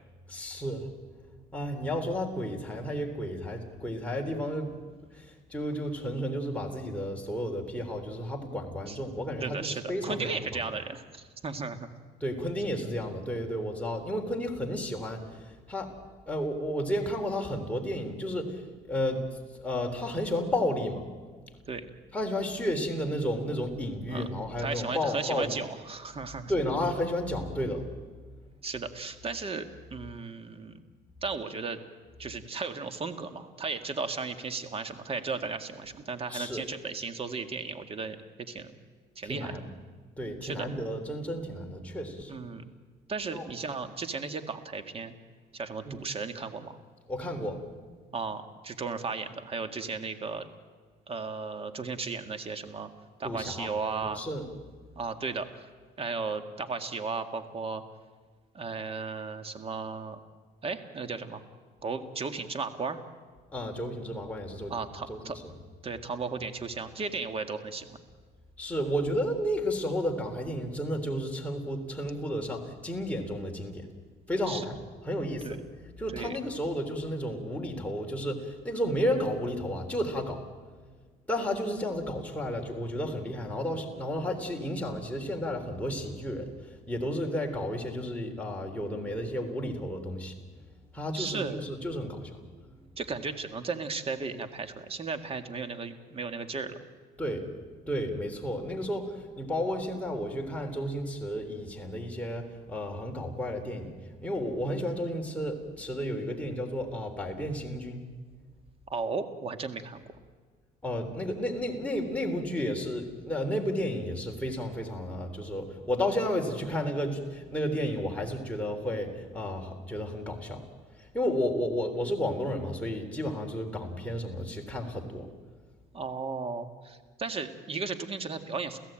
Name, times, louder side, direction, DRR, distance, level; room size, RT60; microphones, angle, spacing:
voice 1, 0.3-0.9 1.5-4.7 5.1-10.5 12.2-15.9 16.3-18.6 18.9-19.2 19.6-21.0 22.1-25.6 26.5-27.8 36.3-36.6 39.2-39.7 40.2-42.4 43.3-43.5 45.8-46.0 47.1-47.6 53.2-53.7 54.0-54.4 63.5-64.7 65.1-65.3 68.6-73.9 74.3-74.8 75.0-75.6 76.0-80.4 81.3-90.3 90.9-93.0 97.2-97.5 97.9-103.9 104.2-108.1 110.8-120.6 121.0-125.3, equal, 10° left, 1 dB, 3.4 m, -32 dB
voice 2, 9.4-11.9 21.7-21.9 24.1-24.3 24.6-26.5 28.6-29.7 29.9-30.8 31.2-31.8 32.2-38.8 39.2-39.5 40.4-40.7 42.3-42.7 43.1-45.1 45.5-46.8 48.1-50.5 51.1-52.9 53.2-54.2 55.0-55.7 56.0-57.8 58.5-60.2 60.6-61.4 61.8-63.0 64.7-65.4 65.8-68.0 74.5-74.7 75.4-75.6 76.1-76.4 91.1-91.6 93.0-96.8 108.9-110.0 125.9-128.8, right 4 dB, 35° right, 8 dB, 2.0 m, -35 dB
29.5 x 15.5 x 9.0 m, 1.5 s
cardioid pair, 110°, 17 cm